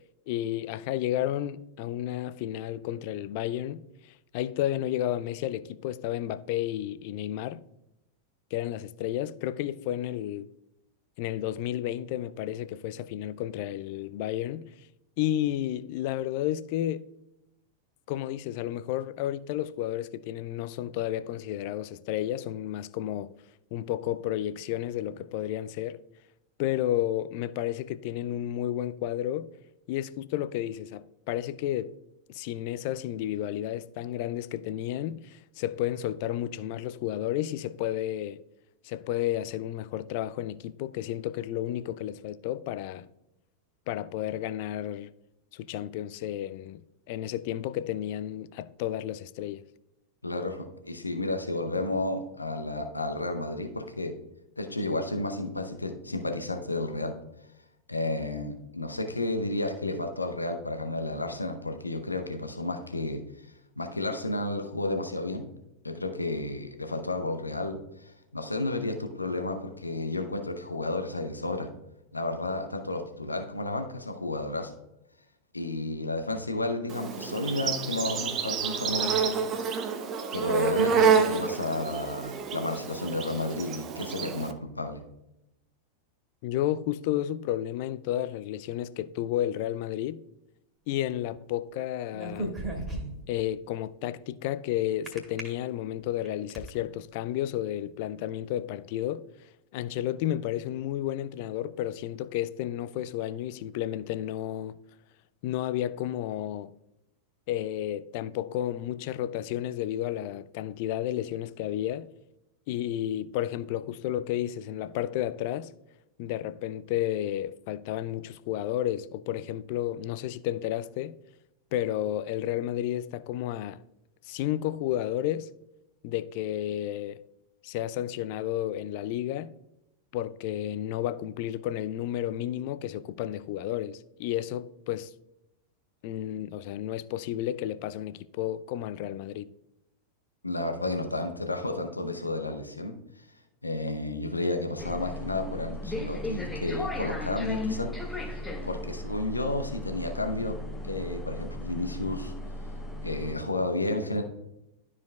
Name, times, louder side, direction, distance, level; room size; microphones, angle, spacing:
voice 1, 0.3-7.6 8.5-10.5 11.2-14.7 15.2-17.1 18.1-23.3 23.7-26.0 26.6-29.5 29.9-31.9 32.3-38.4 38.8-43.1 43.9-45.1 45.5-46.8 47.1-49.6 86.4-90.2 90.9-92.6 93.3-99.2 99.7-104.8 105.4-106.7 107.5-112.1 112.7-115.7 116.2-121.2 121.7-123.8 124.3-125.5 126.0-127.2 127.6-129.5 130.1-135.1 136.0-139.5, left 12 dB, 50° left, 0.3 m, -32 dB
voice 2, 50.2-54.1 54.6-57.1 57.9-63.2 63.8-65.4 65.8-71.7 72.1-74.7 75.5-79.4 80.3-85.0 140.4-142.9 143.6-147.9 148.6-150.5 150.8-152.3 153.0-154.2, left 2 dB, 80° left, 0.7 m, -32 dB
Insect, 76.9-84.5, right 6 dB, 30° right, 0.6 m, -28 dB
sound 1, 92.1-93.4 95.1-95.4 96.0-96.7, right 1 dB, 10° right, 1.9 m, -35 dB
sound 2, 144.8-153.3, left 1 dB, 10° left, 1.0 m, -36 dB
12.0 x 4.8 x 2.3 m
figure-of-eight pair, 90°, 0 cm